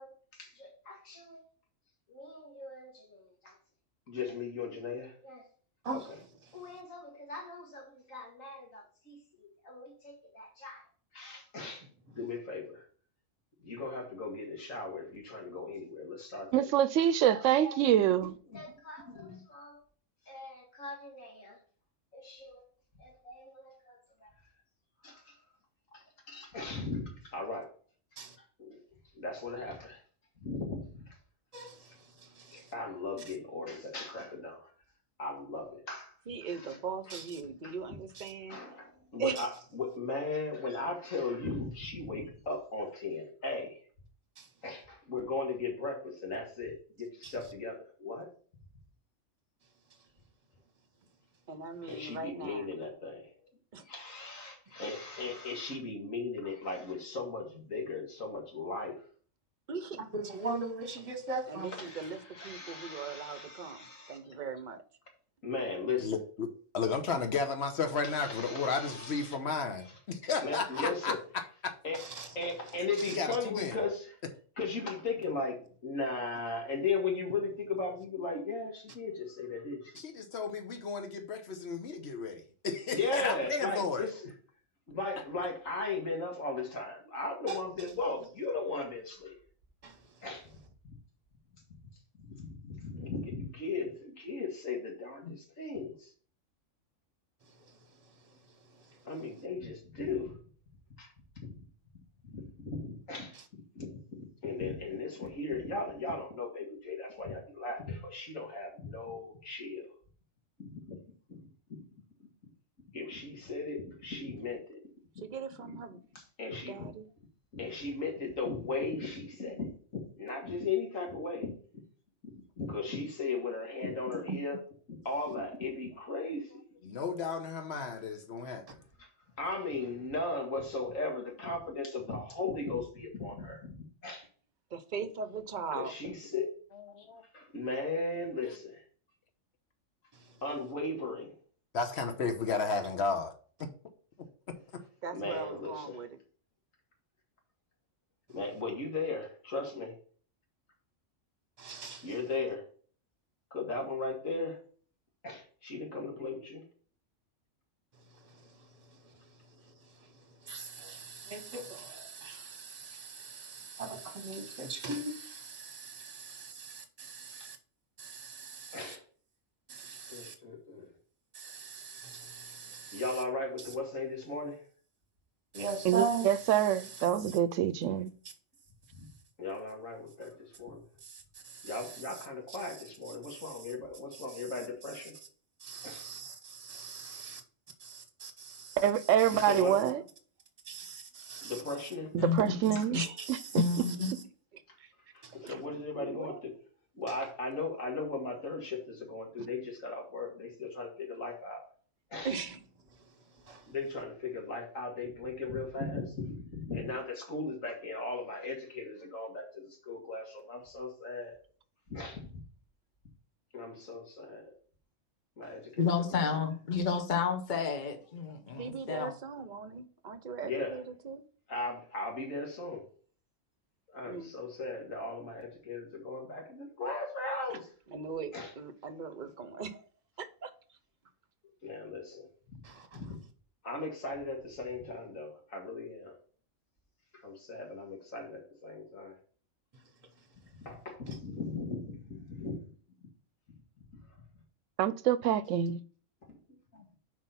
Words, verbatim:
Actually, me and you and Janae, that's it. Just me, you and Janae? Yes. Okay. Who ends up because I know somebody's got mad about Cece and we taking that child. Do me a favor. You're going to have to go get in the shower if you're trying to go anywhere. Let's start. Miss Letitia, thank you. Then call Phil's mom and call Janae if she if they want to come to breakfast. All right. That's what happened. I love getting orders at the crack of dawn. I love it. He is the boss of you. Do you understand? When I, with, man, when I tell you she wake up on ten, hey, we're going to get breakfast and that's it. Get your stuff together. What? And I mean, and she right be now. meaning that thing. And, and, and she be meaning it like with so much vigor and so much life. It's a woman when she gets that. And this is the list of people who are allowed to come. Thank you very much. Man, listen. Look, I'm trying to gather myself right now for the order I just received from mine. Man, listen. And, and, and it be funny because because you be thinking like, nah. And then when you really think about it, you be like, yeah, she did just say that, didn't she? She just told me we going to get breakfast and me to get ready. Yeah. I'm paying for it. Like, like I ain't been up all this time. I'm the one been woke. You're the one been asleep. Kids, kids say the darndest things. I mean, they just do. And then, and this one here, y'all, y'all don't know Baby J. That's why y'all be laughing. But she don't have no chill. If she said it, she meant it. She get it from her and she, daddy. And she meant it the way she said it, not just any type of way. Because she said with her hand on her hip, all that, it'd be crazy. No doubt in her mind that it's going to happen. I mean, none whatsoever. The confidence of the Holy Ghost be upon her. The faith of the child. She said, man, listen. Unwavering. That's kind of faith we got to have in God. That's man, what I was listen. going with it. Man, well, you there. Trust me. You're there. Because that one right there, she didn't come to play with you. Y'all all right with the what's name this morning? Yes, sir. Yes, sir. That was a good teaching. Y'all all right with that this morning? Y'all, y'all kind of quiet this morning. What's wrong, everybody? What's wrong? Everybody depression? Every, everybody what? Depression. Depression. So what is everybody going through? Well, I, I know I know what my third shifters are going through. They just got off work. They still trying to figure life out. They trying to figure life out. They blinking real fast. And now that school is back in, all of my educators are going back to the school classroom. I'm so sad. I'm so sad. My educators. You don't sound. You don't sound sad. Mm-hmm. He be there soon, won't he? Aren't you an educator yeah. too? I'll, I'll be there soon. I'm so sad that all of my educators are going back into the classrooms. I knew it. I knew it was going. Man, listen. I'm excited at the same time, though. I really am. I'm sad, but I'm excited at the same time. I'm still packing.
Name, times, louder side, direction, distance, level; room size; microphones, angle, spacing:
voice 1, 0.0-1.4 2.1-3.6 4.1-5.5 5.9-6.2 6.5-10.9 11.1-12.9 13.6-16.7 17.3-17.9 18.5-19.8 20.3-21.6 22.1-22.6 23.0-24.3 25.0-25.4 25.9-27.7 28.6-28.8 29.1-30.0 30.4-31.1 32.5-34.7 35.2-36.1 36.5-36.8 38.5-43.8 44.6-48.3 51.9-53.3 53.8-59.0 61.6-64.3 65.4-66.2 68.0-69.4 69.8-69.9 70.4-71.2 71.8-72.0 72.4-74.2 74.6-79.9 82.9-84.2 84.9-89.3 90.2-90.5 91.7-91.8 92.2-96.1 99.0-100.4 101.0-101.5 102.2-109.9 110.6-111.0 111.3-111.4 112.9-114.8 115.6-115.8 116.4-116.9 117.5-119.8 120.2-121.5 122.2-124.6 124.9-126.5 129.0-129.1 129.4-134.3 135.7-136.5 137.3-138.8 140.4-141.3 145.1-146.0 148.3-149.9 152.0-152.6 153.5-154.6 155.2-156.6 168.7-169.0 170.1-170.9 172.9-174.6 178.9-179.1 179.4-180.8 181.6-185.1 185.8-186.0 189.3-189.8 191.4-192.1 195.1-196.5 196.9-201.6 202.1-202.3 203.7-211.4 211.9-212.4 213.5-214.5 215.4-215.8 216.1-216.4 220.4-220.7 221.5-222.8 223.9-227.7 228.3-228.5 231.6-232.3 232.9-233.2 233.6-236.2 237.2-239.2 240.6-242.6 246.3-246.4 246.7-247.0, left 3 dB, 90° left, 2.3 m, -37 dB
voice 2, 16.5-18.3 175.8-178.1 188.8-190.0 192.1-193.0 193.3-193.6 244.8-245.8, right 11 dB, 75° right, 0.9 m, -26 dB
voice 3, 31.5-32.7 37.1-37.2 44.4-44.5 47.2-47.3 60.1-61.7 71.9-72.3 73.0-73.2 87.5-87.6 89.8-90.0 124.3-124.4 151.6-152.1 158.3-158.4 160.4-167.6 168.0-168.9 169.7-170.3 171.3-173.0 175.5-177.4 181.0-182.0 182.5-182.6 183.5-183.6 184.1-184.4 185.6-187.4 187.8-188.8 189.2-189.6 190.6-191.6 193.2-193.7 194.0-194.1 195.2-195.4 203.5-203.6 232.6-233.0, right 4 dB, 30° right, 1.1 m, -40 dB
voice 4, 36.3-38.6 39.2-39.4 51.5-52.7 53.7-53.8 59.7-60.0 61.5-64.8 115.2-116.0 116.7-117.0 134.7-135.9 145.0-146.2 189.8-190.0 192.9-193.2 194.8-194.9 195.4-195.6 196.0-196.4 202.2-202.6 218.6-221.2 224.0-224.3 227.5-227.6 227.9-229.9 230.2-230.8, right 5 dB, 45° right, 0.8 m, -39 dB
voice 5, 66.0-66.5 66.7-71.7 73.1-73.8 79.9-84.1 95.2-95.3 126.8-128.8 136.7-137.2 141.7-143.3, left 5 dB, 55° left, 1.3 m, -33 dB
voice 6, 192.2-193.0 193.5-194.1 215.8-219.1, left 6 dB, 40° left, 1.0 m, -31 dB
6.0 x 4.8 x 5.7 m
omnidirectional pair, 1.3 m